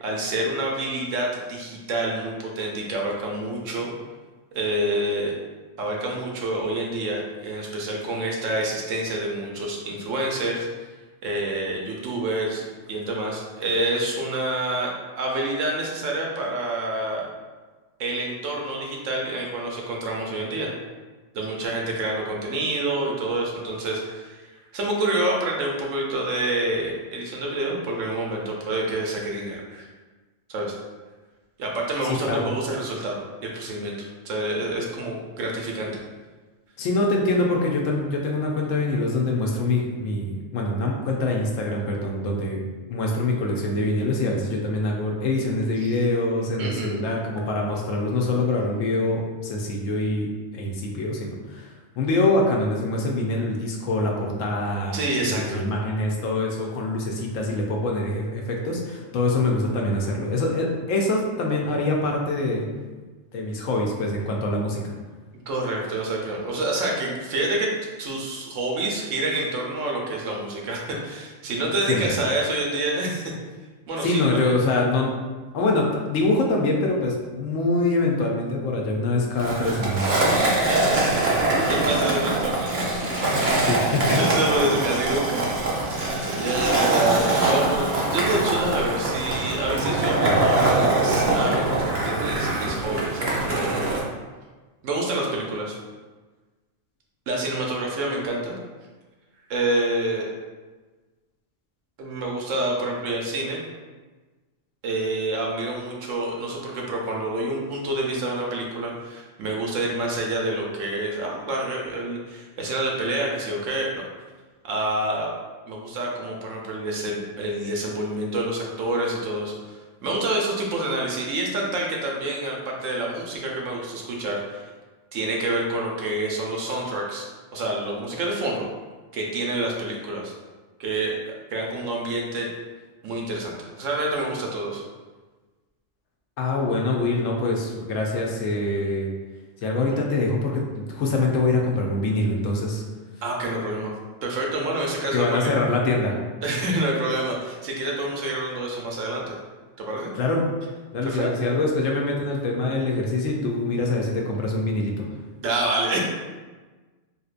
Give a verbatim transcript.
al ser una habilidad digital muy potente y que abarca mucho, eh, abarca mucho hoy en día, en especial con esta existencia de muchos influencers, eh, youtubers y demás, es una habilidad necesaria para el entorno digital en el cual nos encontramos hoy en día, de mucha gente creando contenido y todo eso. Entonces, se me ocurrió aprender un poquito de edición de video porque en un momento puede que saque dinero, ¿sabes? Y aparte me Sí, gusta, me claro. gusta el resultado y el procedimiento. O sea, es, es como gratificante. Si no te entiendo porque yo, tam- yo tengo una cuenta de vinilos donde muestro mi, mi, bueno, una cuenta de Instagram, perdón, donde muestro mi colección de vinilos y a veces yo también hago ediciones de videos en el Ujú. celular como para mostrarlos, no solo grabar un video sencillo y, e insípido, sino un video bacano donde se muestra el vinilo, el disco, la portada, Sí, exacto. eh, imágenes, todo eso con lucecitas y le puedo poner e- efectos. Todo eso me gusta también hacerlo. Eso, eh, eso también haría parte de, de mis hobbies, pues, en cuanto a la música. Correcto, exacto. O sea, o sea, que fíjate que tus hobbies giran en torno a lo que es la música. Si no te dedicas Sí. a eso hoy en día, bueno, Sí, sí, no, yo, o sea, obviamente. no. Ah, bueno, t- dibujo también, pero pues muy eventualmente por allá, una vez cada tres semanas. ¿Qué clase de eventualmente? Sí. Eso puede ser casi nunca. Ya, ya, ya. Yo, yo de hecho, a ver si, a ver si estoy aplicando más a lo que es mis hobbies. Eh, me gustan las películas. La cinematografía me encanta. Eh, me gusta, por ejemplo, ir al cine. Eh, admiro mucho, no sé por qué, pero cuando doy un punto de vista de una película, me gusta ir más allá de lo que es, ah, bueno, el- el- escena de pelea, que sí o qué, no. Ah, me gusta como, por ejemplo, el, desen- el desenvolvimiento de los actores y todo eso. Me gustan esos tipos de análisis y es tan tal que también, aparte de la música que me gusta escuchar, tiene que ver con lo que son los soundtracks, o sea, la música de fondo que tienen las películas, que crean como un ambiente muy interesante. Realmente me gusta todo eso. Ah, bueno, Will, no, pues gracias. Eh, si algo ahorita te dejo porque justamente voy a ir a comprar un vinilo, entonces, Ah, ok, no hay problema. Perfecto, bueno, en ese que caso, van a cerrar la Mario, tienda. no hay problema. Si quieres podemos seguir hablando de eso más adelante. ¿Te parece? Claro, dale, si, si Perfecto. algo después yo me meto en el tema del ejercicio y tú miras a ver si te compras un vinilito. Ya, vale.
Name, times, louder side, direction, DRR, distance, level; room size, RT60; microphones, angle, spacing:
voice 1, 0.0-3.9 4.5-5.4 5.8-10.7 11.2-17.3 18.0-20.7 21.3-29.8 30.5-30.7 31.6-33.9 34.2-35.9 45.8-45.9 46.6-47.0 54.9-55.6 65.5-67.7 68.0-73.3 73.9-74.5 80.6-81.1 81.6-82.7 83.2-83.7 84.2-85.9 86.2-93.8 94.8-95.7 97.3-98.6 99.5-100.3 102.0-103.6 104.8-114.1 114.6-115.3 115.7-124.7 125.1-127.3 127.5-128.7 129.1-130.3 130.8-131.1 131.5-132.5 133.0-134.8 143.2-143.9 144.2-145.5 146.4-149.3 149.8-150.1 151.0-151.3 155.4-156.0, right 1 dB, 75° right, -1 dB, 1.0 m, -27 dB
voice 2, 36.8-42.6 42.9-55.0 55.3-62.7 63.0-63.1 63.3-64.9 71.9-72.1 74.0-75.2 75.5-80.1 83.6-84.2 136.4-139.1 139.6-142.8 145.1-146.2 150.2-150.4 150.9-155.1, left 2 dB, 75° left, 0 dB, 0.9 m, -24 dB
Skateboard, 79.4-94.0, right 2 dB, 50° right, 0.6 m, -23 dB
3.6 x 2.7 x 2.4 m, 1.3 s
omnidirectional pair, 1.4 m